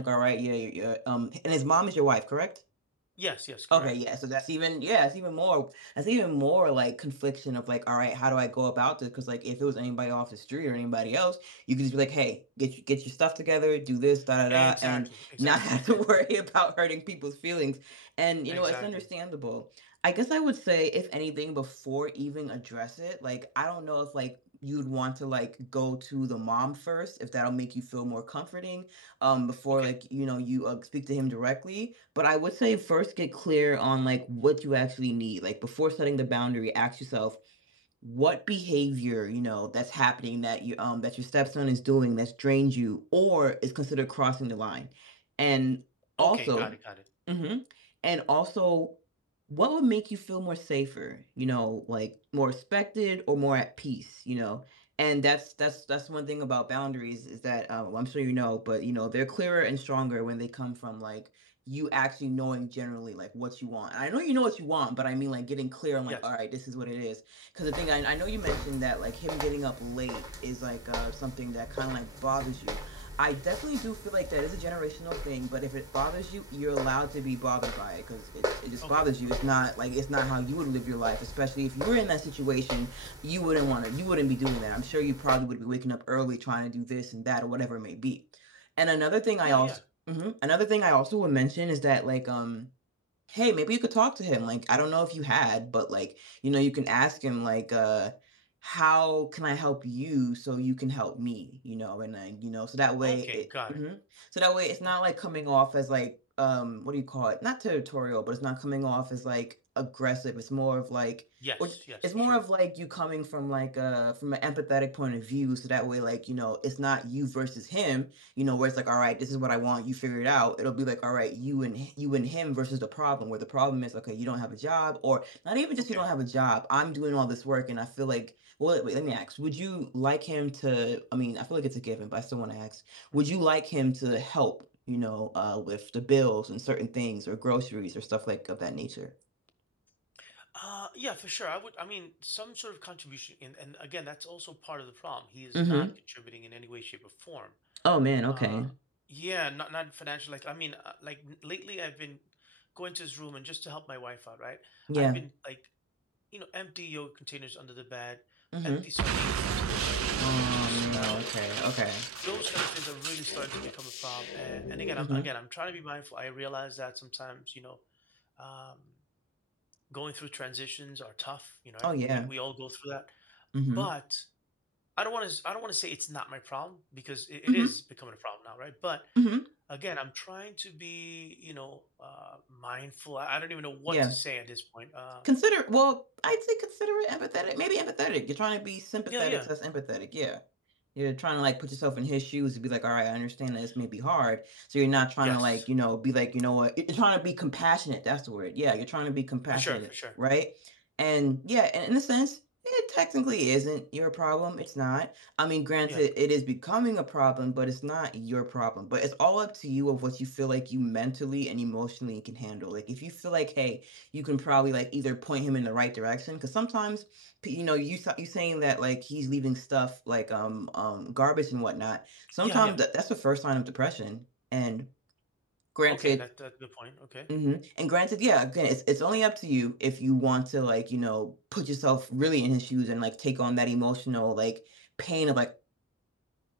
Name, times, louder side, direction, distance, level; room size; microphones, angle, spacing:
voice 1, 0.0-2.5 3.7-15.0 15.4-19.6 20.0-24.3 24.6-31.9 32.2-37.3 38.0-45.1 45.4-45.8 46.2-46.7 47.3-47.6 48.0-48.9 49.5-54.6 55.0-61.2 61.7-88.2 88.8-89.7 90.1-92.7 93.3-98.1 98.6-103.4 103.7-104.0 104.3-106.1 106.4-109.5 109.8-111.2 111.6-111.7 112.0-118.1 118.4-128.3 128.6-134.5 134.9-139.1 145.5-145.9 147.8-148.7 154.9-155.2 158.5-158.8 160.2-162.0 165.0-165.3 171.8-172.3 173.5-173.9 177.5-177.7 179.2-179.4 183.9-184.1 185.2-190.4 191.0-199.9 200.2-200.5 201.0-202.4 202.6-224.2 224.5-224.9 225.8-226.2 227.3-234.5 235.0-235.5, right 3 dB, 60° right, 0.9 m, -29 dB
voice 2, 3.2-3.9 14.5-15.0 15.3-15.8 18.5-18.9 29.8-29.9 46.2-46.9 66.1-66.2 74.6-74.7 78.8-79.0 89.4-89.8 103.0-103.8 111.4-112.4 125.9-126.0 133.1-133.2 140.2-145.9 146.3-147.5 148.3-148.6 149.1-155.5 156.3-161.2 162.2-167.8 168.4-168.8 169.9-173.4 173.7-174.3 175.0-179.0 179.7-185.3 189.1-189.5 193.6-193.8 195.2-195.7 199.5-200.2 205.9-206.0 222.4-222.8 226.0-227.3, left 2 dB, 10° left, 0.8 m, -40 dB
sound 1, 67.6-85.4, equal, 20° right, 1.0 m, -39 dB
Explosion, 159.0-163.8, right 9 dB, 85° right, 0.4 m, -33 dB
sound 2, 159.5-165.0, left 7 dB, 65° left, 0.5 m, -40 dB
13.0 x 5.3 x 3.2 m
head